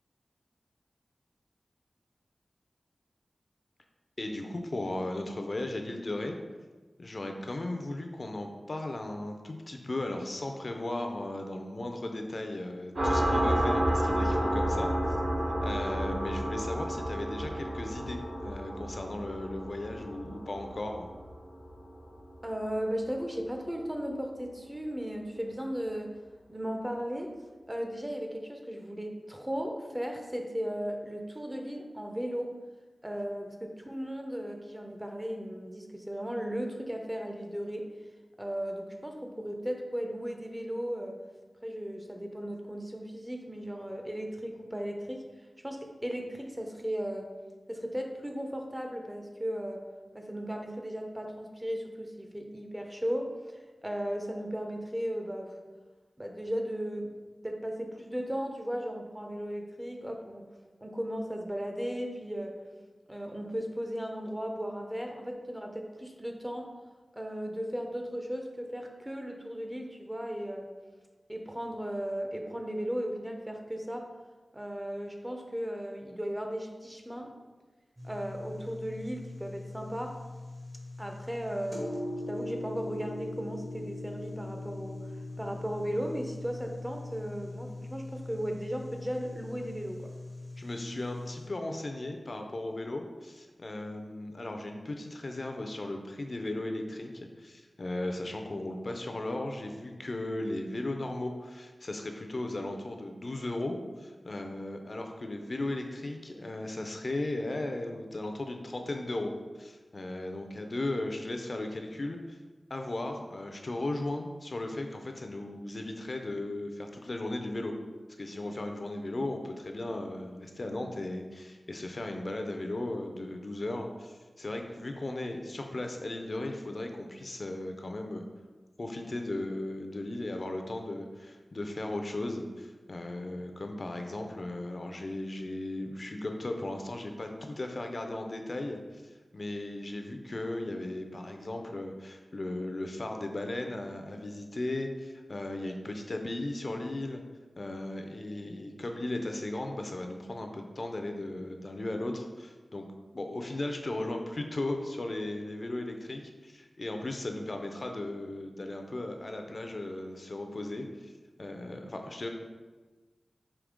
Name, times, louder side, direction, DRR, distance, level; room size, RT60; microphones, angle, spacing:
voice 1, 4.2-6.4 7.0-14.9 15.6-21.1 90.6-97.1 97.4-109.3 109.6-112.4 112.7-117.7 118.2-128.2 128.8-139.0 139.3-147.2 147.6-152.9 153.1-161.1 161.4-162.3, left 2 dB, 50° left, 4 dB, 0.4 m, -36 dB
deep gong, 13.0-22.2, equal, 65° right, 1.0 m, -30 dB
voice 2, 22.4-26.2 26.5-27.4 27.7-32.5 33.0-37.9 38.4-41.2 41.6-45.2 45.6-47.3 47.7-49.9 50.1-55.5 56.2-57.1 57.4-60.5 60.8-62.6 63.1-66.7 67.2-70.7 71.3-74.1 74.5-77.3 78.0-80.2 81.0-81.9 82.3-85.0 85.4-90.1, equal, 15° right, 3 dB, 0.5 m, -36 dB
sound 1, 78.0-91.5, left 2 dB, 40° right, 1.0 m, -41 dB
5.0 x 2.7 x 3.6 m, 1.3 s
wide cardioid pair, 70°, 0 cm